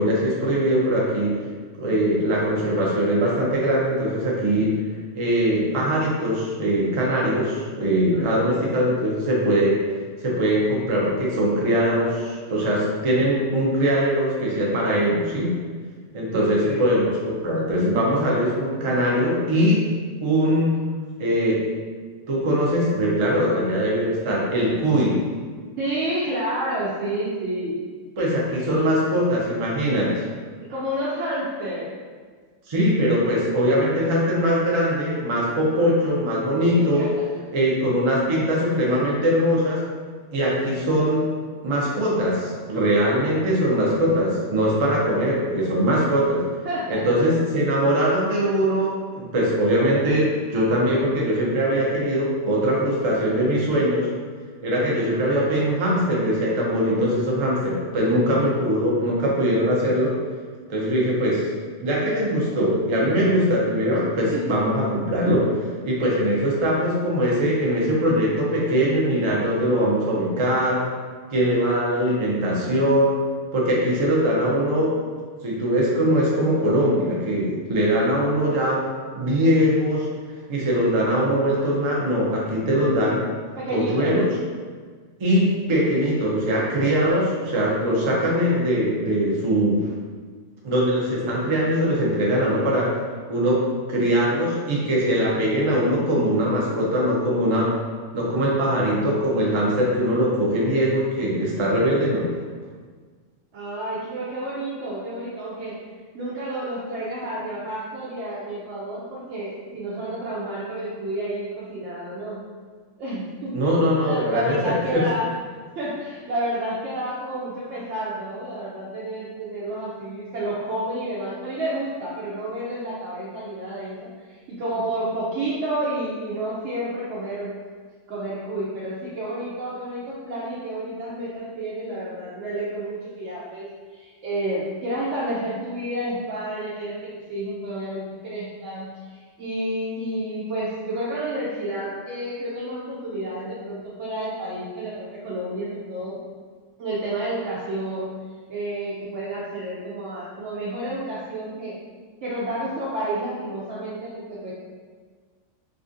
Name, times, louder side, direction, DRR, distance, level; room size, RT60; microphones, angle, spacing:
voice 1, 0.0-1.4 1.8-4.8 5.1-9.8 10.2-15.5 16.1-17.1 17.4-19.8 20.2-20.7 21.2-21.6 22.3-25.2 28.2-30.2 32.7-37.1 37.5-39.8 40.3-41.3 41.6-46.4 46.9-54.1 54.6-60.1 60.7-61.5 61.8-65.5 65.8-70.8 71.3-73.2 73.5-74.9 75.4-78.8 79.1-80.1 80.5-83.2 83.7-84.3 85.2-89.8 90.6-92.9 93.3-93.6 93.9-97.7 98.1-102.3 113.5-115.0, equal, 45° right, -4 dB, 0.4 m, -21 dB
voice 2, 8.1-8.6 16.3-16.8 25.8-27.8 30.7-31.9 36.7-37.1 46.6-47.0 64.3-64.4 83.6-84.2 103.5-105.8 106.1-112.4 113.0-113.6 114.0-115.3 115.8-127.5 128.1-133.7 133.9-146.2 146.8-148.1 148.5-151.8 152.2-154.5, right 1 dB, 70° right, -8 dB, 0.9 m, -30 dB
3.3 x 2.5 x 2.5 m, 1.5 s
omnidirectional pair, 1.3 m